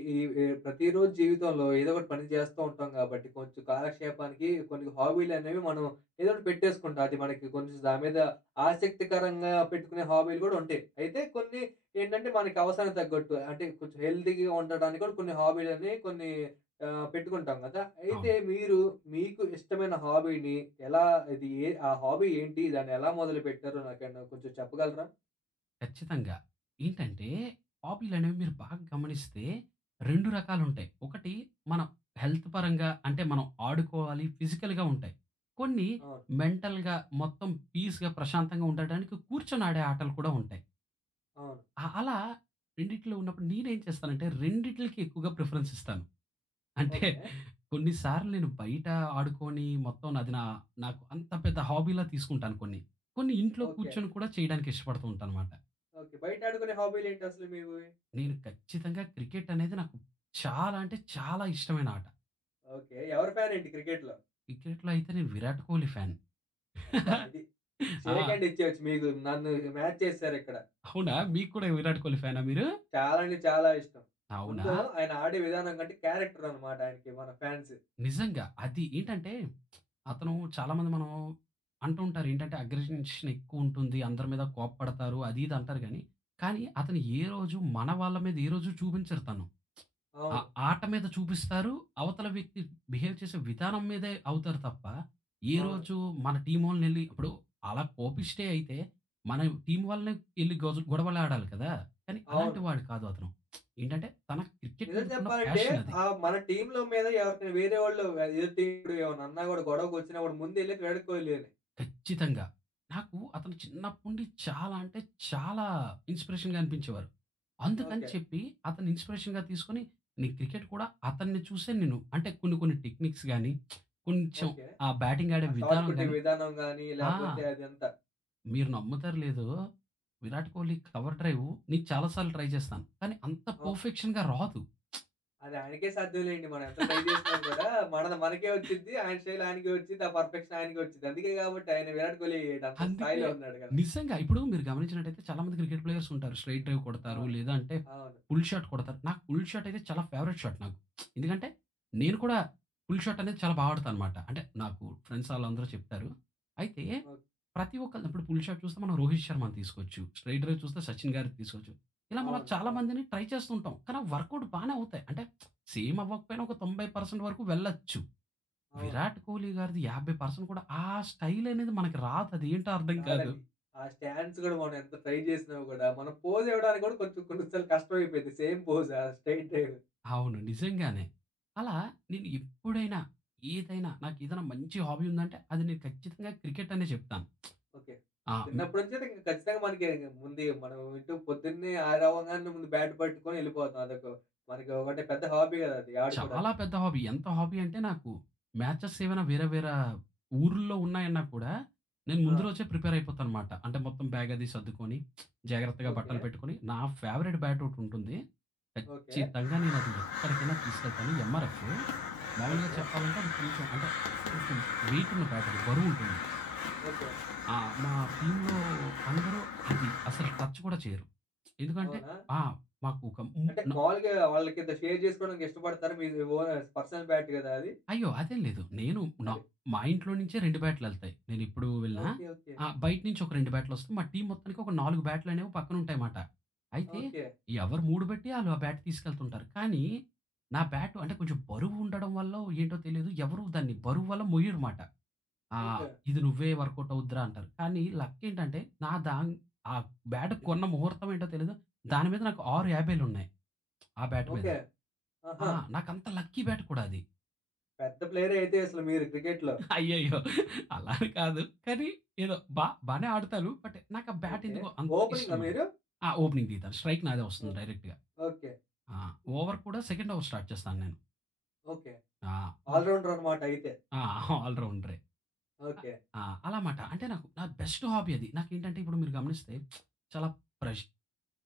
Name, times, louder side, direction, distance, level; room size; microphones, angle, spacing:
voice 1, 0.0-5.9 6.2-11.7 11.9-16.5 16.8-24.2 24.6-25.1 36.0-36.2 41.4-41.6 46.9-47.0 53.6-53.9 55.9-57.9 62.7-64.2 67.1-67.2 68.0-70.6 72.9-73.8 74.5-77.8 90.1-90.4 95.5-95.8 102.3-102.6 104.9-111.5 117.8-118.1 124.4-124.7 125.6-127.9 133.6-133.7 135.4-142.7 143.0-143.7 147.1-147.3 147.9-148.1 157.0-157.2 162.2-162.4 168.7-169.0 173.0-173.3 173.7-179.8 188.5-194.2 194.5-196.4 202.3-202.5 205.8-206.2 208.9-209.3 212.5-212.9 216.8-217.1 221.8-222.2 223.7-227.7 231.9-232.6 236.9-237.3 245.6-245.9 254.3-254.6 255.2-255.6 257.8-259.6 264.3-265.7 267.4-267.5 268.2-268.5 271.7-272.0 272.7-273.7 275.6-276.0, left 1 dB, 15° left, 1.2 m, -33 dB
voice 2, 26.0-26.4 26.8-27.5 27.8-29.6 30.0-30.9 31.2-31.9 32.2-35.1 35.6-36.0 36.3-40.6 41.8-42.4 42.8-46.0 46.8-52.8 53.2-55.5 58.1-59.9 60.3-62.0 64.5-66.1 66.8-67.3 67.8-68.4 70.8-72.8 74.3-74.8 78.0-79.5 80.1-81.3 81.8-86.0 86.4-89.5 90.3-95.0 95.4-98.9 99.2-103.3 103.8-105.8 111.8-112.5 112.9-117.1 117.6-119.9 120.2-123.8 124.1-124.5 124.8-126.1 127.0-127.4 128.4-129.7 130.2-134.6 134.9-135.0 136.8-137.6 138.6-138.7 142.8-143.3 143.7-147.8 148.3-150.7 151.2-151.5 151.9-152.5 152.9-156.1 156.6-157.0 157.6-161.7 162.1-165.3 165.7-168.0 168.7-173.3 180.0-181.1 181.6-183.0 183.4-187.2 188.3-188.6 196.1-198.2 198.5-200.0 200.3-201.6 202.1-205.0 205.4-208.2 208.8-208.9 209.1-211.8 212.4-213.9 214.3-216.2 217.5-221.0 221.6-222.0 222.3-222.6 222.8-223.7 227.9-229.4 229.7-232.2 232.6-236.2 236.7-237.1 237.5-240.0 240.5-244.7 245.5-249.4 249.6-251.5 251.8-253.2 254.0-254.5 255.4-257.0 259.7-265.4 266.0-267.9 268.9-270.9 272.2-272.8 273.9-275.0 276.1-279.8 280.1-280.3 280.6-280.8, equal, 5° right, 0.4 m, -34 dB
Crow, 209.4-220.5, left 7 dB, 70° left, 0.8 m, -37 dB
3.6 x 2.4 x 2.4 m
cardioid pair, 100°, 36 cm